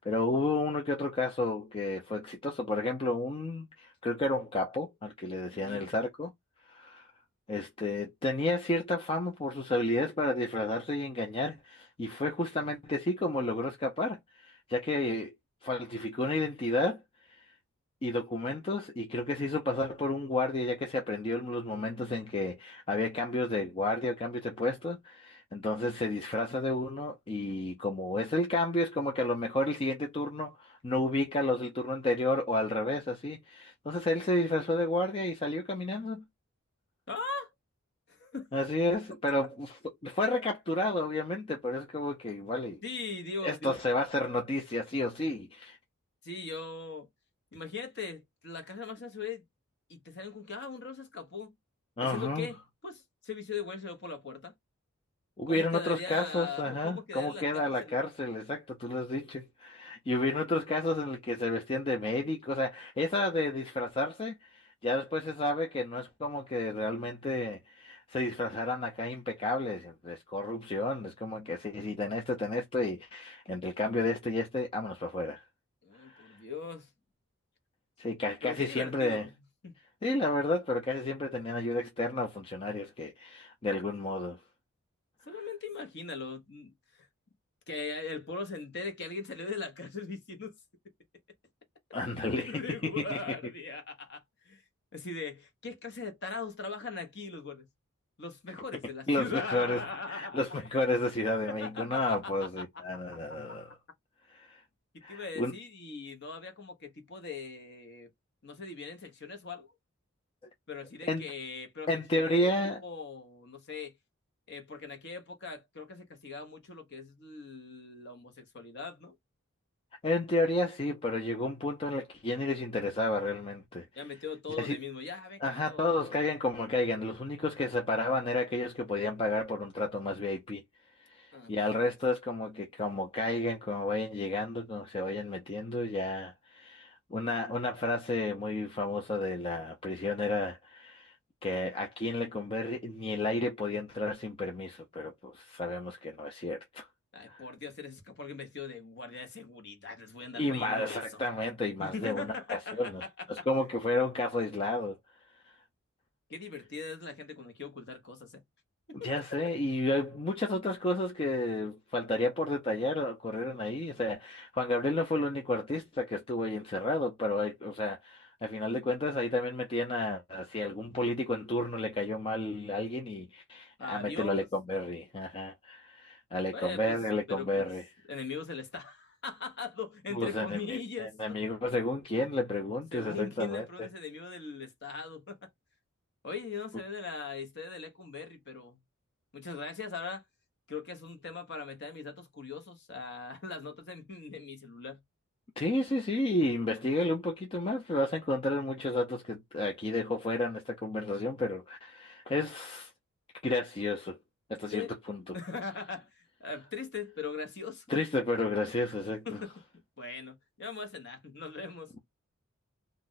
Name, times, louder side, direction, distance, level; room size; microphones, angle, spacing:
voice 1, 0.0-6.3 6.7-7.1 7.5-15.3 15.6-17.0 17.3-17.5 18.0-36.2 38.5-42.8 43.4-45.8 52.0-52.5 55.4-75.4 76.0-76.4 78.0-79.3 80.0-84.4 91.9-92.9 99.1-99.8 100.1-103.7 104.3-104.6 105.0-105.5 111.1-111.3 111.9-112.8 120.0-123.9 124.6-124.8 125.4-130.6 131.0-141.1 141.4-146.9 147.3-147.4 150.4-153.0 153.3-155.0 155.5-155.6 158.9-177.9 180.1-183.9 195.6-202.9 203.4-204.2 204.5-205.4 207.9-209.4, left 2 dB, 25° left, 0.3 m, -31 dB
voice 2, 5.5-5.9 37.1-37.5 38.1-38.5 42.8-43.8 46.2-47.1 47.5-49.4 49.9-51.5 52.0-52.6 52.8-54.5 55.5-57.9 75.8-76.9 78.4-79.3 79.6-79.7 85.3-87.1 87.7-90.5 92.5-94.6 94.9-97.7 98.2-100.4 101.6-102.2 105.1-108.1 108.4-109.7 110.7-112.5 112.8-113.9 114.5-119.1 124.0-125.4 125.7-125.8 131.3-131.5 147.1-151.0 151.8-153.5 156.3-158.4 158.9-159.2 173.8-174.5 176.5-177.0 177.3-177.7 178.1-181.4 182.9-185.5 186.2-188.8 189.3-190.2 190.7-195.0 204.7-205.0 205.3-208.0 209.3-209.5 210.0-211.9, left 4 dB, 50° left, 0.8 m, -40 dB
2.5 x 2.0 x 3.8 m
head